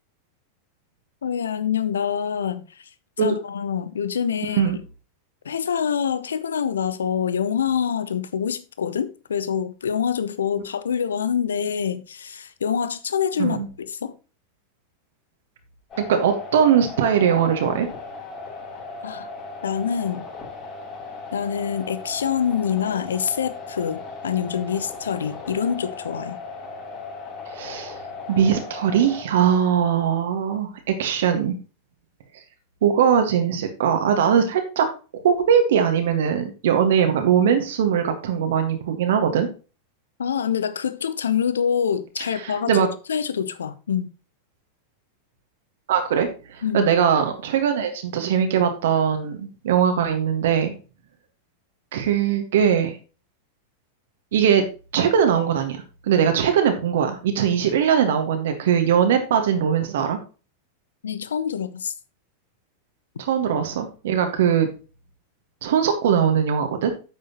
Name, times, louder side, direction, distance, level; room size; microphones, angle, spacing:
voice 1, 1.2-2.8 3.2-4.8 5.4-14.1 19.0-19.3 19.6-20.2 21.3-26.4 40.2-44.1 46.6-46.9 61.0-61.9, left 7 dB, 70° left, 0.8 m, -26 dB
sound 1, 15.9-29.2, left 4 dB, 35° left, 4.2 m, -37 dB
voice 2, 16.0-17.9 27.5-28.0 28.3-30.7 31.0-31.5 32.8-34.9 35.1-39.5 42.4-42.9 45.9-50.7 51.9-53.0 54.3-54.6 54.9-60.2 63.2-64.7 65.6-66.9, right 8 dB, 60° right, 1.7 m, -20 dB
9.3 x 7.5 x 3.0 m
figure-of-eight pair, 90°, 0 cm